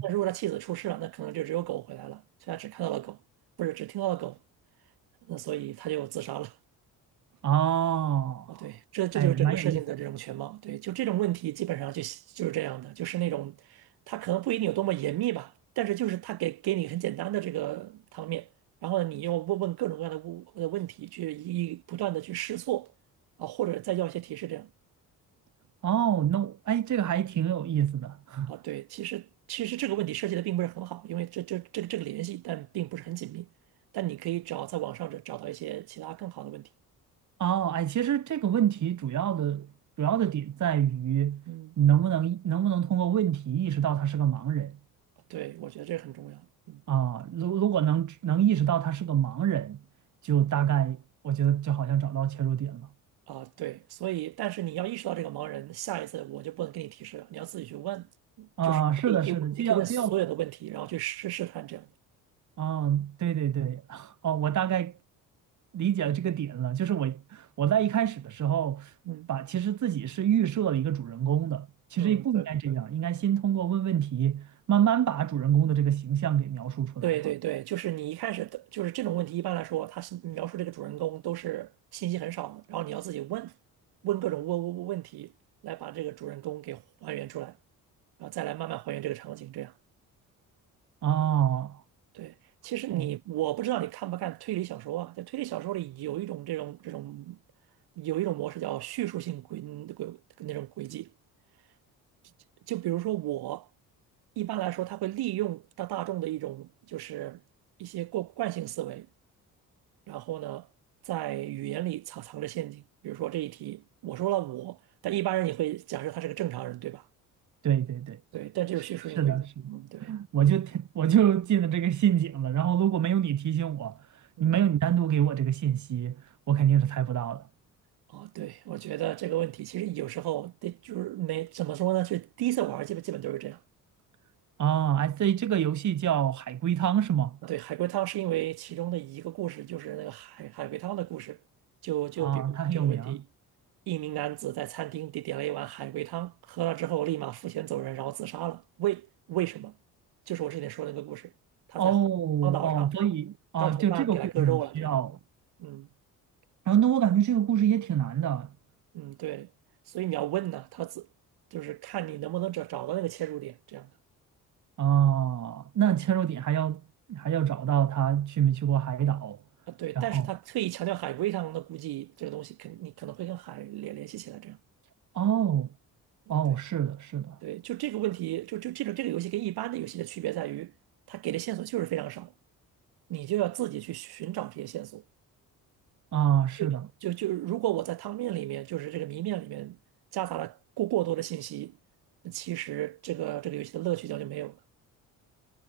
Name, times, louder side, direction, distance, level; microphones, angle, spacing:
voice 1, 0.0-3.2 3.6-4.4 5.3-6.6 8.5-18.5 18.8-22.9 23.4-24.7 28.5-33.5 33.9-36.7 41.5-41.7 45.3-46.8 53.3-58.1 58.4-58.8 59.1-61.9 63.2-63.3 69.1-69.3 72.0-72.5 77.0-83.5 84.0-85.3 85.6-87.6 88.2-89.7 92.1-92.3 92.6-97.4 98.0-101.1 102.7-103.7 104.4-107.4 107.8-109.1 110.1-110.7 111.0-114.8 115.0-117.0 118.3-119.4 119.7-120.1 124.4-124.6 128.1-133.6 137.4-141.4 141.8-142.5 142.7-143.2 143.9-149.7 150.3-151.3 151.7-151.9 152.4-152.9 153.6-154.9 155.6-155.9 158.9-159.5 159.9-161.1 161.5-163.9 169.7-174.6 177.4-180.7 181.1-182.3 183.1-185.0 186.6-186.7 187.0-189.8 190.1-191.8 192.2-194.6, right 15 dB, 80° right, 3.1 m, -33 dB
voice 2, 7.4-8.7 9.1-9.8 25.8-28.6 37.4-39.7 40.0-41.4 41.8-44.8 46.9-49.8 50.2-52.9 58.6-60.1 62.6-64.9 65.7-68.9 69.3-77.0 91.0-91.8 92.9-93.1 117.6-118.2 119.2-119.5 120.0-126.2 126.5-127.4 134.6-137.4 142.2-143.2 151.8-155.1 156.7-158.5 164.8-166.8 167.1-169.4 170.0-170.3 175.1-175.7 176.3-177.4 186.1-186.8, right 10 dB, 50° right, 1.1 m, -26 dB
cardioid pair, 75°, 38 cm